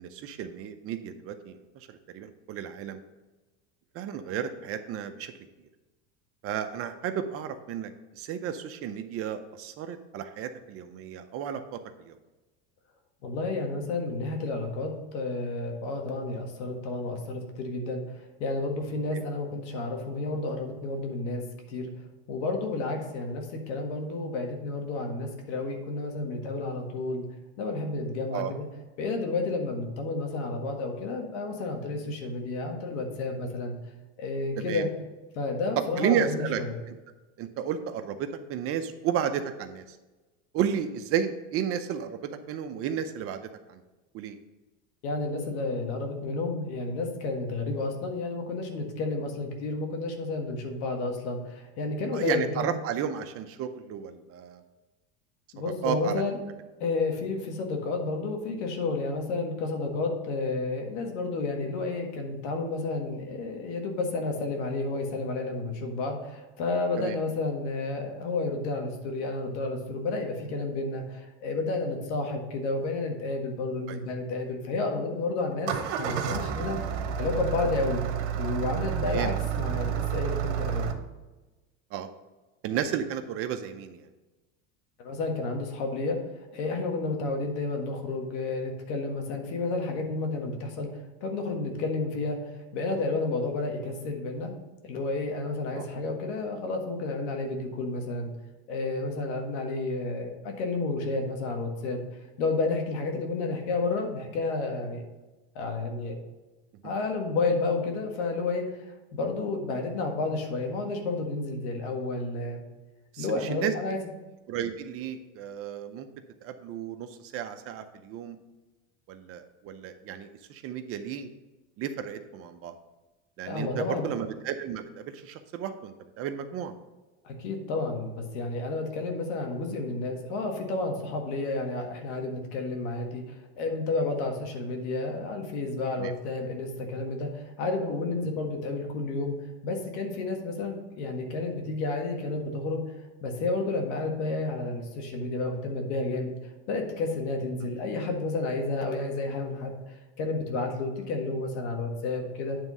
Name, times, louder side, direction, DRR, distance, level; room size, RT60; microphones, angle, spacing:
voice 1, 0.0-3.0 3.9-5.3 6.4-11.8 12.0-12.2 19.1-19.2 28.3-28.5 34.6-34.9 36.0-36.6 37.4-40.0 40.5-43.4 43.7-43.8 44.1-44.4 52.1-54.6 55.8-56.2 67.0-67.2 73.9-74.0 79.1-79.3 81.9-82.1 82.6-84.0 95.7-95.9 106.8-106.9 113.1-113.7 114.5-116.1 116.4-118.4 119.1-121.3 121.8-122.7 123.4-126.7 136.0-136.1, right 9 dB, 40° right, 9 dB, 0.6 m, -33 dB
voice 2, 13.2-21.4 21.7-21.9 22.3-27.2 27.6-28.7 29.0-33.8 34.2-34.9 35.3-36.8 45.0-52.7 55.5-56.4 56.8-76.8 77.2-78.0 78.4-81.0 85.0-86.2 86.5-94.5 94.8-98.3 98.7-102.0 102.4-105.0 105.5-106.2 106.8-112.6 113.2-114.0 123.5-124.1 127.2-139.4 139.6-142.8 143.2-146.3 146.7-149.8 150.2-152.6, left 3 dB, 70° left, 3 dB, 1.6 m, -31 dB
Engine starting, 75.5-80.9, right 9 dB, 85° right, 0.9 m, -30 dB
9.1 x 3.6 x 5.4 m, 1.1 s
supercardioid pair, 125°, 35 cm